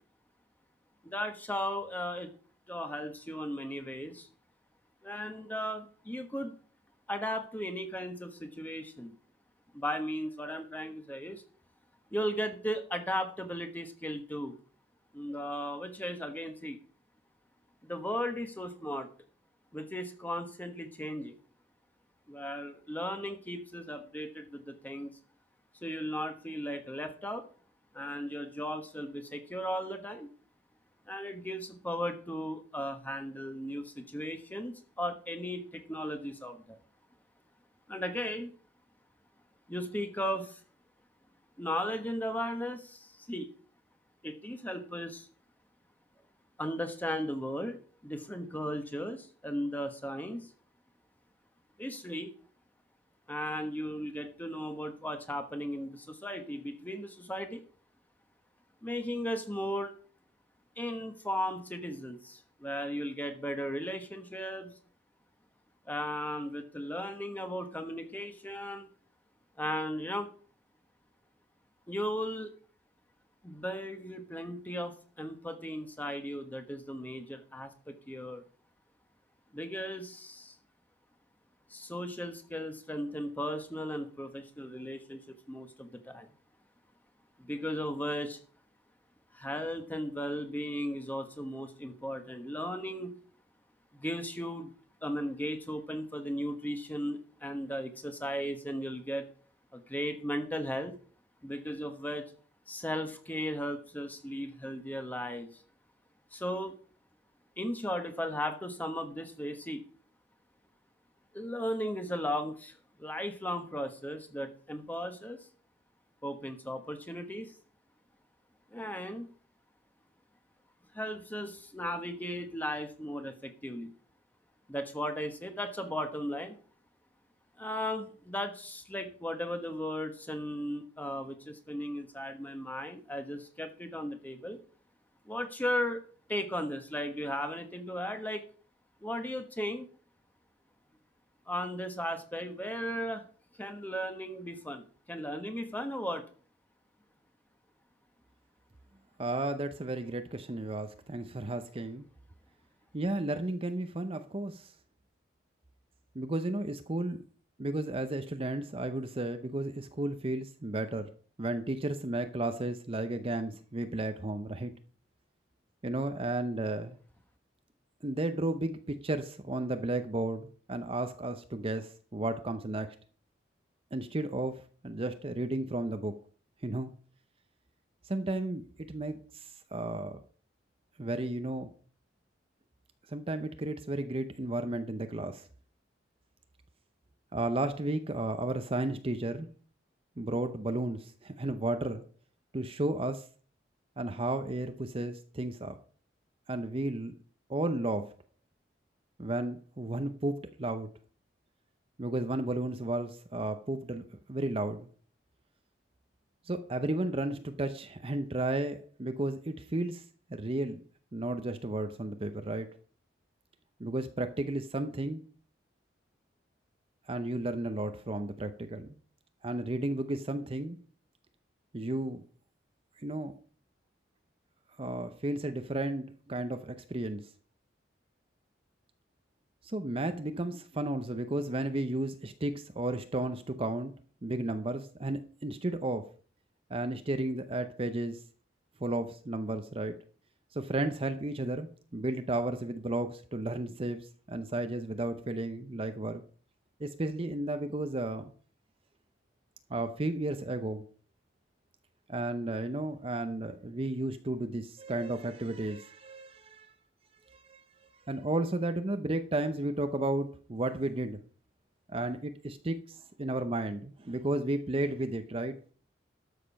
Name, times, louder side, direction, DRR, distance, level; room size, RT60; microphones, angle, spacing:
voice 1, 1.0-2.3 2.7-4.3 5.0-6.5 7.1-9.1 9.7-11.4 12.1-14.5 15.1-16.8 17.8-19.1 19.7-21.4 22.3-25.1 25.8-27.4 27.9-30.3 31.1-36.8 37.9-38.5 39.7-40.6 41.6-43.5 44.2-45.3 46.6-50.5 51.8-52.3 53.3-57.6 58.8-59.9 60.8-64.7 65.9-68.9 69.6-70.3 71.9-72.5 73.4-78.4 79.5-80.5 81.7-85.2 85.5-86.3 87.4-88.4 89.3-93.1 93.9-94.7 95.0-99.3 99.7-101.0 101.4-102.3 102.7-105.5 106.3-106.8 107.6-109.8 111.3-112.7 113.0-115.4 116.2-117.5 118.7-119.3 120.9-123.9 124.7-126.6 127.6-134.6 135.3-136.0 136.3-138.4 139.0-139.9 141.5-143.2 143.6-146.2, equal, 10° left, 7 dB, 1.2 m, -36 dB
voice 2, 149.2-152.1 152.9-154.7 156.1-157.2 157.6-161.1 161.4-164.7 165.8-167.0 168.0-172.9 173.9-176.1 176.6-176.9 178.1-180.2 181.0-181.7 183.1-185.5 187.3-189.5 190.2-192.0 192.5-193.3 194.0-195.8 196.5-197.2 197.5-198.1 199.2-200.9 202.0-204.9 206.5-210.0 210.3-210.8 211.1-212.7 213.8-215.2 217.1-218.9 219.4-220.8 221.7-222.2 223.0-223.3 224.8-227.2 229.6-233.9 234.2-236.1 236.7-238.2 238.8-239.9 240.5-246.2 246.8-248.3 249.7-250.8 252.1-256.7 257.3-257.6 257.9-261.2 261.9-265.5, right 2 dB, 30° right, 9 dB, 0.6 m, -33 dB
12.5 x 6.7 x 5.2 m, 0.42 s
head